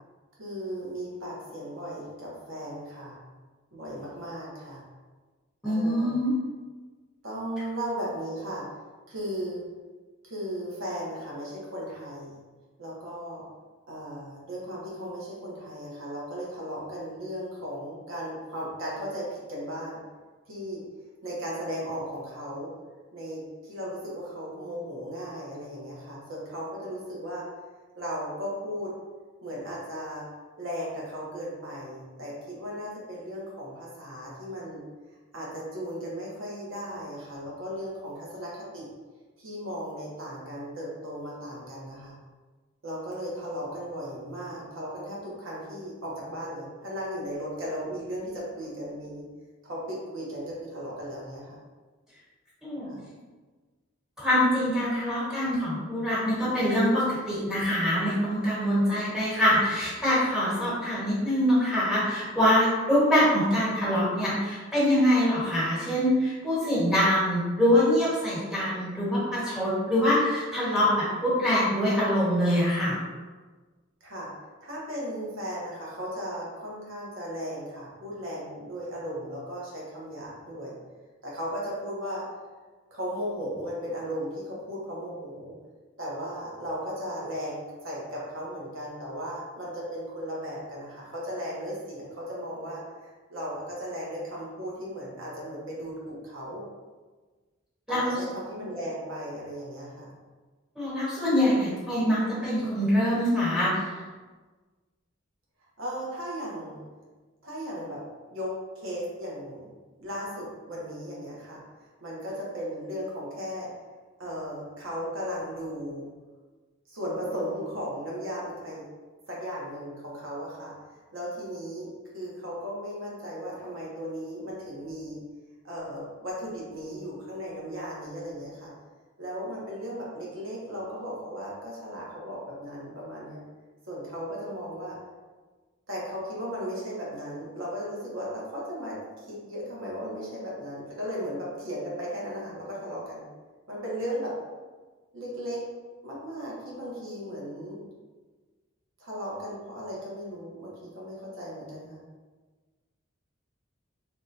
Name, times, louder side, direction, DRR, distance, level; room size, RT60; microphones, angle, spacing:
voice 1, 0.4-3.2 3.7-4.8 5.6-6.2 7.2-8.7 9.1-9.7 10.2-12.4 12.8-13.4 13.9-20.0 20.5-20.8 21.2-22.7 23.1-27.5 28.0-28.9 29.4-30.3 30.6-34.8 35.3-38.9 39.4-42.2 42.8-49.2 49.6-51.6 52.8-53.0 74.0-74.3 74.6-80.8 81.2-82.2 82.9-85.5 86.0-96.6 97.9-100.1 105.8-106.8 107.4-108.0 108.3-109.7 110.0-111.6 112.0-113.7 114.2-116.1 116.9-118.9 119.3-125.2 125.6-128.7 129.2-133.4 133.9-135.0 135.9-143.3 143.7-144.4 145.1-145.6 146.0-147.8 149.0-152.0, equal, 85° right, -5 dB, 0.9 m, -36 dB
voice 2, 5.6-6.3 52.6-52.9 54.2-73.0 97.9-98.1 100.7-103.9, equal, ahead, -10 dB, 1.2 m, -24 dB
3.5 x 2.2 x 2.6 m, 1.3 s
head